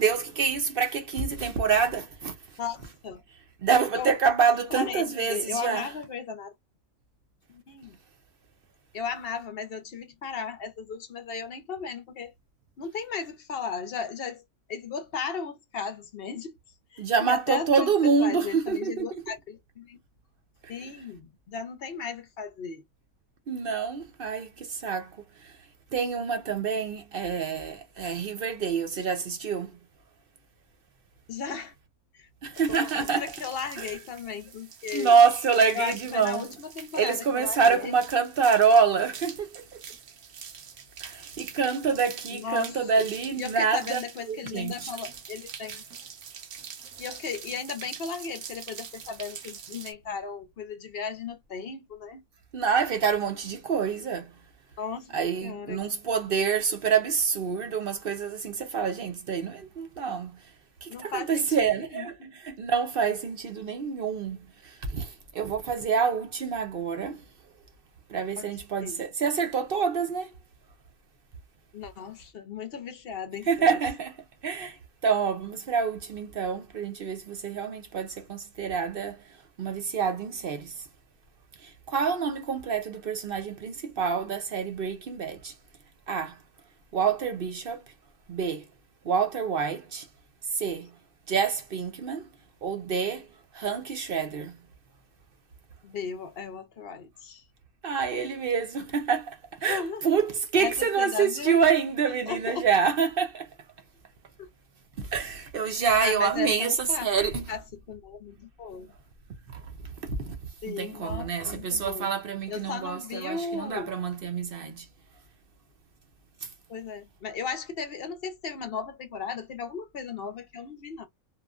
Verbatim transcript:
Deus, que que é isso? Pra que quinze temporadas? Nossa. Dava pra ter acabado tantas vezes eu já. Eu amava Grey's Anatomy. Eu amava, mas eu tive que parar. Essas últimas aí eu nem tô vendo, porque não tem mais o que falar. Já, já esgotaram os casos médicos. Já matou todo mundo. Também já esgotaram. Sim, já não tem mais o que fazer. Não, ai, que saco. Tem uma também, é, é Riverdale, você já assistiu? Já. Foi que eu larguei também, porque... Nossa, eu larguei eu de mão. Eles começaram com uma cantarola. E canta daqui, Nossa. canta dali, e eu nada. Sabendo depois que eles ainda falam, eles têm... E, eu fiquei... e ainda bem que eu larguei, porque depois eu fiquei sabendo que eles inventaram coisa de viagem no tempo, né? Não, inventaram um monte de coisa. Nossa, aí, cara. Uns poderes super absurdos, umas coisas assim que você fala, gente, isso daí não é... Não. O que, que tá acontecendo? Não faz sentido nenhum. Eu vou fazer a última agora. Pra ver pode se a gente pode ser. Você acertou todas, né? Nossa, muito viciada. Então, então ó, vamos pra última então. Pra gente ver se você realmente pode ser considerada uma viciada em séries. Qual é o nome completo do personagem principal da série Breaking Bad? A. Walter Bishop. B. Walter White. C. Jesse Pinkman. Ou D. Hank Shredder. B. É Walter White. Ah, ele mesmo. Putz, que, que você não assistiu ainda, menina, já? Eu já, eu Mas amei essa série. Não tem como, né? Se a pessoa fala pra mim que não gosta, eu acho que não dá pra manter a amizade. Pois é. Mas eu acho que teve... Eu não sei se teve uma nova temporada, teve alguma coisa nova que eu não vi, não.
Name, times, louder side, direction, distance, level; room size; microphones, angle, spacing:
voice 1, 0.0-2.6 3.6-5.9 17.0-19.2 20.6-20.8 23.5-29.8 32.4-33.3 33.8-34.0 34.9-36.6 36.9-39.8 41.0-44.9 52.5-54.4 55.1-60.5 60.8-67.3 68.1-70.3 73.5-80.9 81.6-85.6 86.1-86.4 86.9-87.8 88.3-88.7 89.0-90.1 90.4-91.0 91.3-92.3 92.6-93.3 93.5-94.6 97.8-103.5 105.0-107.5 109.5-114.9 116.4-116.5, right 6 dB, 55° right, 0.6 m, -27 dB
voice 2, 2.6-3.2 3.9-4.1 4.7-6.5 7.5-8.0 8.9-12.3 12.8-14.4 14.7-16.6 16.9-17.9 18.2-20.0 20.7-22.8 31.3-31.7 32.1-32.3 32.8-35.1 35.7-37.9 42.3-43.1 43.4-45.8 47.0-52.2 54.8-55.8 60.9-61.6 61.9-62.4 68.4-68.5 68.8-69.0 71.7-73.7 95.8-97.4 99.7-100.0 100.6-101.6 102.3-102.7 104.4-104.5 106.0-107.1 107.5-107.6 107.9-108.9 110.6-112.1 112.5-113.9 116.7-121.1, left 6 dB, 55° left, 0.7 m, -35 dB
tap water, 32.5-49.9, right 7 dB, 85° right, 1.3 m, -44 dB
3.0 x 2.2 x 2.3 m
omnidirectional pair, 1.5 m